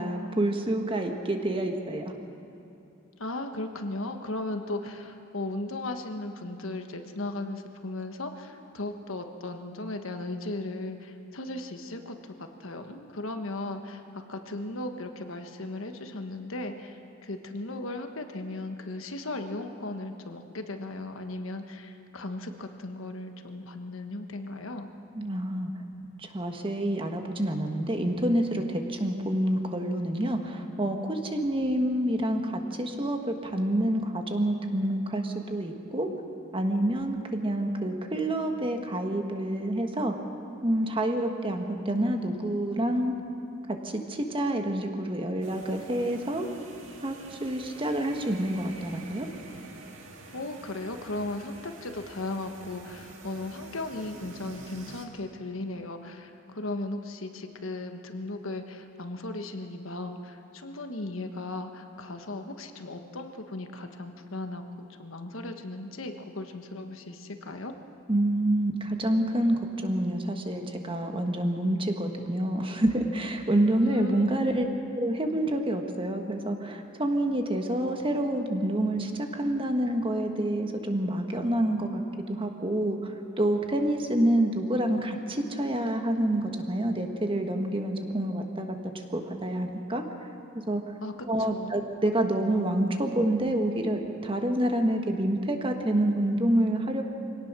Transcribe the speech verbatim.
볼 수가 있게 되어 있어요. 아 그렇군요. 그러면 또 어 운동하시는 분들 이제 지나가면서 보면서 더욱더 어떤 운동에 대한 의지를 찾을 수 있을 것도 같아요. 그러면 아까 등록 이렇게 말씀을 해 주셨는데 그 등록을 하게 되면 그 시설 이용권을 좀 얻게 되나요? 아니면 강습 같은 거를 좀 받는 형태인가요? 아 자세히 알아보진 않았는데 인터넷으로 대충 본 걸로는요. 어 코치님이랑 같이 수업을 받는 과정을 등록할 수도 있고 아니면 그냥 그 클럽에 가입을 해서 음 자유롭게 아무 때나 "누구랑 같이 치자." 이런 식으로 연락을 해서 학습 시작을 할 수 있는 것 같더라고요. 어 그래요? 그러면 선택지도 다양하고 어 환경이 굉장히 괜찮게 들리네요. 그러면 혹시 지금 등록을 망설이시는 이 마음 충분히 이해가 가서 혹시 좀 어떤 부분이 가장 불안하고 좀 망설여지는지 그걸 좀 들어볼 수 있을까요? 음 가장 큰 걱정은요 사실 제가 완전 몸치거든요. 운동을 음. 뭔가를 해 본 적이 없어요. 그래서 성인이 돼서 새로운 운동을 시작한다는 거에 대해서 좀 막연한 것 같기도 하고 또 테니스는 누구랑 같이 쳐야 하는 거잖아요. 네트를 넘기면서 공을 왔다 갔다 주고받아야 하니까. 그래서 아 어 그쵸. 나 내가 너무 왕초보인데 오히려 다른 사람에게 민폐가 되는 운동을 하려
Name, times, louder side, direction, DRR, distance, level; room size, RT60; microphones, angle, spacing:
voice 1, 0.0-2.1 25.1-25.7 26.2-36.1 36.5-40.1 40.6-43.1 43.8-46.5 47.0-49.3 68.1-74.7 74.9-82.0 82.3-88.7 89.1-90.0 90.7-90.9 91.3-97.0, right 1 dB, 25° right, 4 dB, 1.4 m, -28 dB
voice 2, 3.2-12.2 12.6-24.9 50.3-64.6 65.0-67.7 73.8-74.8 91.0-91.1 91.5-91.7, left 2 dB, 70° left, 6 dB, 1.4 m, -36 dB
slow thunder sheet, 45.4-55.1, right 2 dB, 65° right, 2.2 m, -47 dB
24.0 x 17.5 x 6.1 m, 2.8 s
head